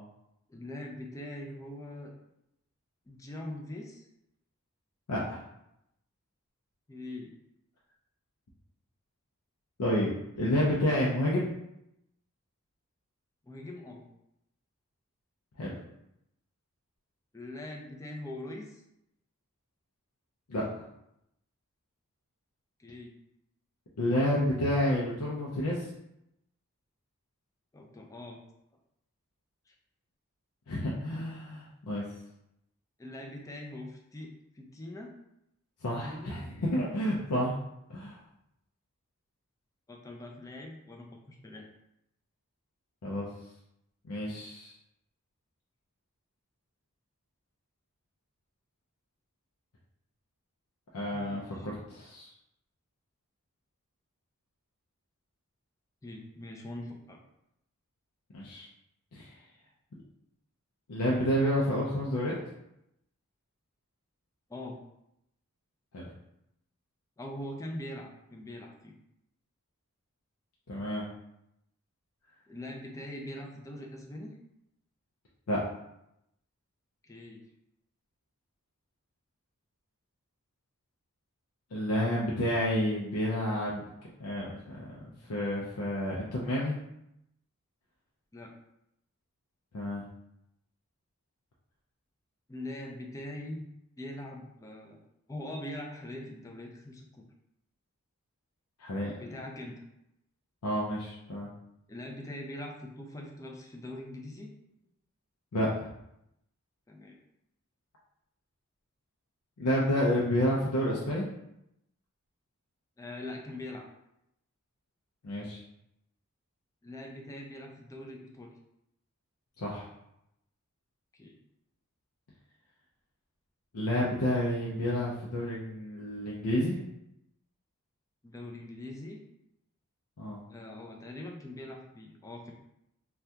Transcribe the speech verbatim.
اللاعب بتاعي هو جون فيس. لا. إيه. طيب اللاعب بتاعي مهاجم. مهاجم اه. حلو. اللاعب بتاعي هو رويس. لا. اوكي. اللاعب بتاعي لوتارو مارتينيز. طب طب اه. نايس. اللاعب بتاعي هو فتي... فتينا. صح. فيتينيا. صح. فكر بقى في لاعب وانا افكر في لاعب. خلاص مش. آه ماشي. فكرت. اوكي ماشي وانا افكر. ماشي. اللاعب بتاعي بيلعب في أول خمس دوريات. اه. حلو. او هو كان بيلعب كان بيلعب فيه. تمام. اللاعب بتاعي بيلعب في الدوري الاسباني. لا. اوكي. اللاعب بتاعي بيلعب ك- آه، في في انتر ميامي. لا. تمام. اللاعب بتاعي بيلعب آه، هو اه بيلعب حاليا في الدوريات الخمسة الكبرى حاليا. بتاعك انت. اه ماشي تمام. اللاعب بتاعي بيلعب في التوب فايف كلابس في الدوري الانجليزي. لا. تمام. اللاعب ده بيلعب في الدوري الاسباني. آه لا كان بيلعب. ماشي. اللاعب بتاعي بيلعب في الدوري الايطالي. صح. اوكي. اللاعب بتاعي بيلعب في الدوري الانجليزي. الدوري الانجليزي. اه. اه هو تقريبا كان بيلعب فيه اه كان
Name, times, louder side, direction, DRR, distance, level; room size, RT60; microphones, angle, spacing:
voice 1, 0.5-2.1 3.1-4.1 6.9-7.3 13.4-14.0 17.3-18.8 22.8-23.1 27.7-28.4 29.7-29.8 33.0-35.1 36.0-36.4 39.9-41.7 51.1-51.7 56.0-57.2 64.5-64.8 67.2-69.0 72.5-74.3 77.0-77.4 88.3-88.5 92.5-93.6 94.0-95.0 95.3-97.2 99.2-99.8 101.9-104.5 106.9-107.2 113.0-113.8 116.8-118.5 121.1-121.3 128.2-129.2 130.5-132.5, left 1 dB, 15° left, 1 dB, 0.3 m, -42 dB
voice 2, 9.8-11.5 15.6-15.8 20.5-20.6 24.0-25.9 30.7-32.0 35.8-37.5 37.9-38.1 43.0-43.3 44.0-44.7 50.9-52.3 58.3-58.7 59.1-59.2 60.9-62.3 65.9-66.1 70.7-71.0 75.5-75.6 81.7-83.8 84.2-85.0 85.3-86.7 89.7-90.0 98.8-99.1 100.6-101.5 105.5-105.9 109.6-111.2 115.2-115.6 119.6-119.9 123.7-126.8 130.2-130.4, left 1 dB, 90° left, -5 dB, 0.5 m, -30 dB
2.7 x 2.3 x 3.4 m, 0.81 s
head